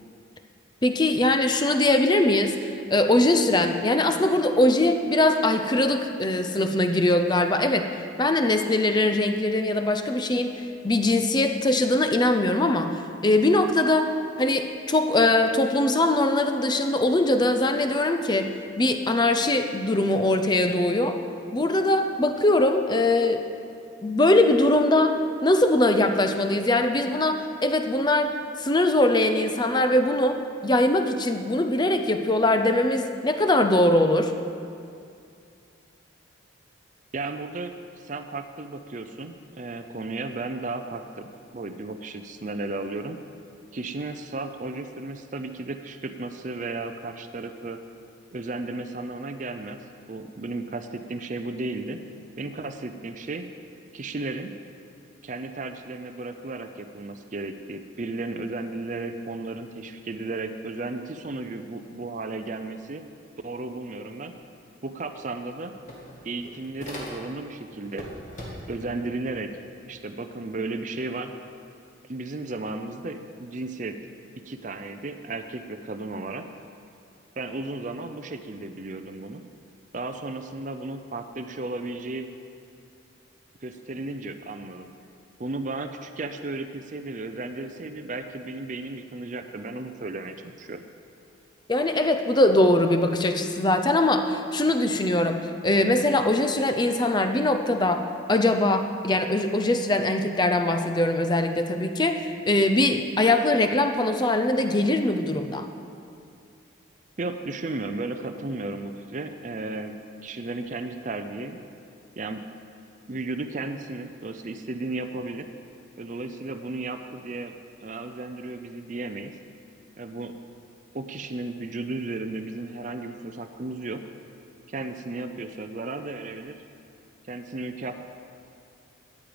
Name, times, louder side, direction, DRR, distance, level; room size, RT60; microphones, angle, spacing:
voice 1, 0.8-7.9 8.2-14.0 14.4-18.5 18.8-21.2 21.5-23.4 24.0-25.1 25.4-34.3 91.7-105.7, left 1 dB, 20° left, 7 dB, 0.6 m, -22 dB
voice 2, 37.1-43.2 43.7-47.8 48.3-52.0 52.4-53.5 53.9-54.6 55.2-63.0 63.4-64.3 64.8-65.7 66.2-68.1 68.7-69.5 69.9-71.3 72.1-74.0 74.5-76.5 77.4-79.4 79.9-82.3 83.6-84.9 85.4-90.8 107.2-110.0 110.2-111.6 112.2-112.5 113.1-115.5 116.0-119.4 120.0-120.3 120.9-124.0 124.7-126.6 127.3-128.0, right 2 dB, 40° right, 7 dB, 0.5 m, -34 dB
sound 1, 64.9-65.0 65.2-67.5 67.8-68.9, left 1 dB, 35° left, 2.0 m, -40 dB
13.5 x 9.4 x 5.1 m, 2.4 s
head